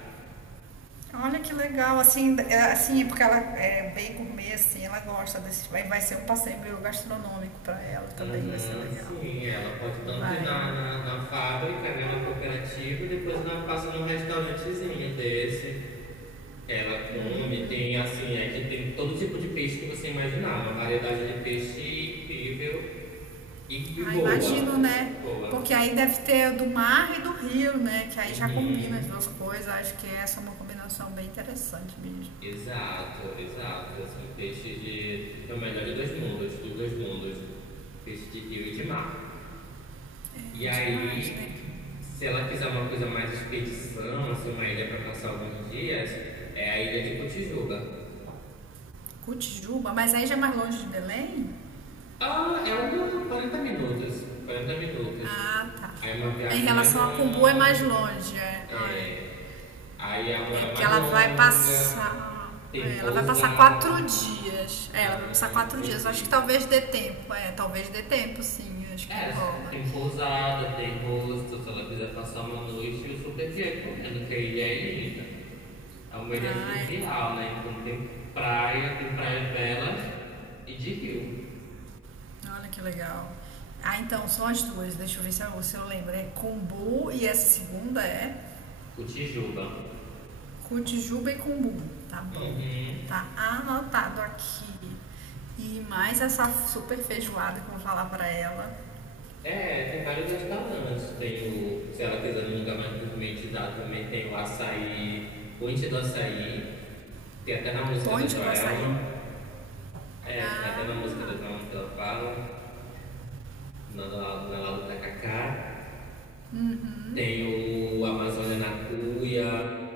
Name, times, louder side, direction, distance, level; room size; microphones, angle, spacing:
voice 1, 1.1-5.3 5.7-8.6 10.2-10.6 12.0-12.3 13.3-13.4 17.2-17.8 24.0-25.1 25.5-31.3 40.4-41.5 49.5-51.5 55.2-55.7 56.5-59.1 60.5-61.6 62.0-62.5 62.8-68.3 68.6-69.7 76.4-76.9 82.4-83.3 83.8-87.4 87.7-88.3 90.7-92.6 93.1-94.3 95.6-96.6 96.9-98.7 108.0-109.0 110.4-111.2 116.5-117.2, right 6 dB, 75° right, 0.5 m, -27 dB
voice 2, 7.8-15.8 16.7-22.9 23.7-24.7 25.2-25.6 28.2-29.1 32.4-37.4 38.1-39.1 40.5-41.4 42.2-46.2 46.5-47.9 52.2-55.4 56.0-57.8 58.7-59.3 60.0-61.9 62.7-63.8 65.0-66.3 69.1-69.5 69.7-75.3 76.1-78.0 78.3-80.1 80.7-81.4 89.0-89.7 92.3-93.0 99.4-105.2 105.6-106.7 107.5-109.0 110.2-112.4 113.9-115.6 117.1-119.6, equal, 30° left, 3.1 m, -31 dB
27.0 x 12.0 x 3.0 m
head